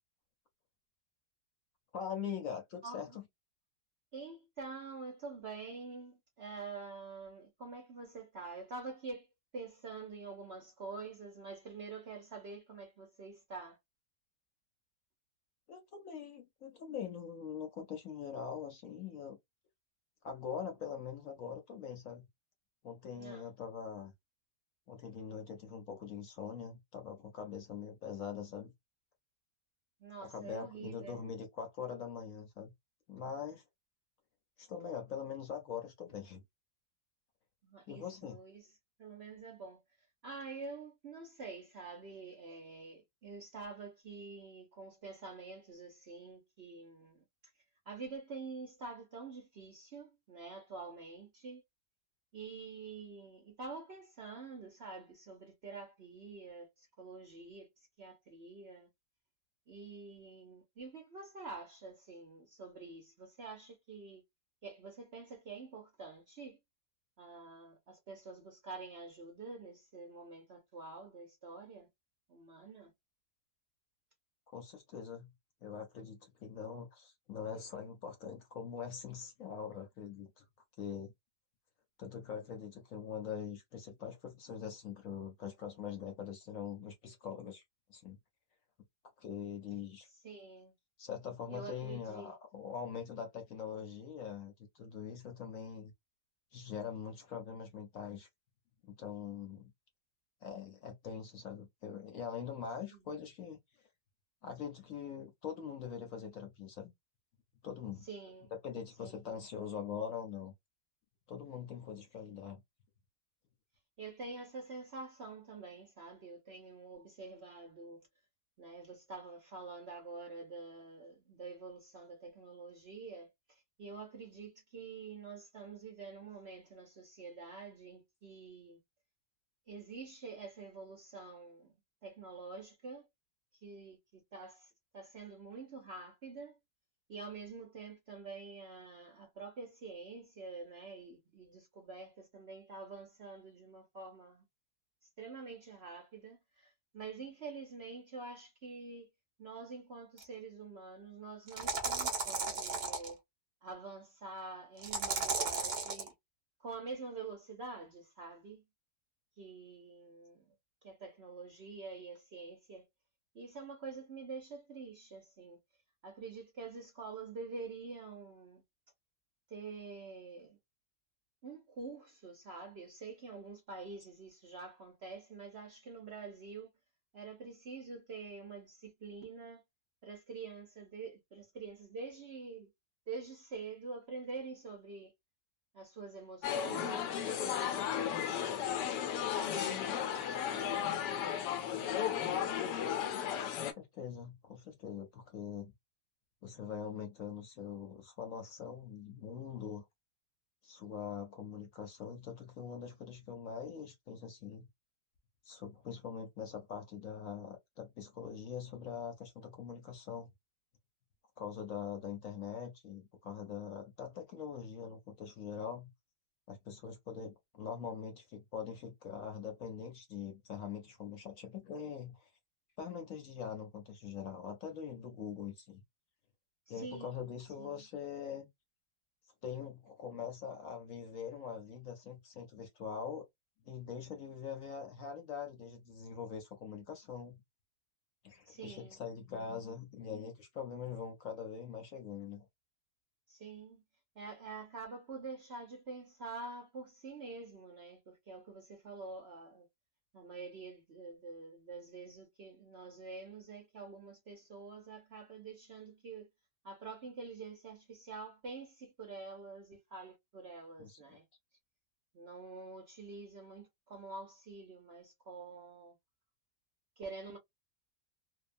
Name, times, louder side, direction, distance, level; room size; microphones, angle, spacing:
voice 1, 1.9-3.1 15.7-19.4 20.2-22.2 22.8-24.1 24.9-28.7 30.2-32.7 33.1-33.6 34.6-36.4 37.9-38.4 74.5-75.3 75.6-80.4 80.8-81.1 82.0-87.6 87.9-88.2 89.2-90.1 91.0-95.9 96.5-98.3 98.8-99.7 100.4-103.6 104.4-106.9 107.6-108.1 108.5-110.5 111.3-112.6 193.6-195.7 196.4-199.9 200.6-204.6 205.4-210.3 211.4-215.9 216.5-222.3 222.8-225.8 226.7-228.5 229.4-233.3 233.7-237.3 238.2-242.5 260.8-261.0, left 7 dB, 65° left, 1.0 m, -43 dB
voice 2, 2.8-3.2 4.1-9.3 9.5-13.8 23.1-23.5 30.0-31.2 37.6-38.7 39.0-39.8 40.2-47.2 47.9-51.6 52.3-57.7 58.0-58.9 59.7-64.2 64.6-66.6 67.2-71.9 72.3-72.9 77.5-77.7 90.2-90.7 91.5-92.3 102.9-103.0 108.0-108.5 109.0-109.2 112.2-112.4 114.0-118.1 118.6-128.8 129.7-131.7 132.0-133.1 133.6-136.6 137.1-144.4 145.2-149.1 149.4-153.2 153.6-156.1 156.6-158.6 159.4-160.5 160.8-162.9 163.3-165.6 166.0-168.6 169.5-170.6 171.4-176.7 177.1-179.6 180.0-182.7 183.1-185.1 185.7-188.6 189.0-191.3 226.7-227.2 227.6-227.8 238.5-239.0 243.3-243.8 244.2-249.7 250.1-256.3 256.6-261.2 262.1-266.0 267.0-267.4, right 4 dB, 55° right, 0.7 m, -47 dB
sound 1, 150.2-150.3 151.5-153.1 154.8-156.1, right 4 dB, 85° right, 0.4 m, -35 dB
sound 2, 186.4-193.7, left 9 dB, 90° left, 1.2 m, -34 dB
2.7 x 2.2 x 2.5 m
omnidirectional pair, 1.8 m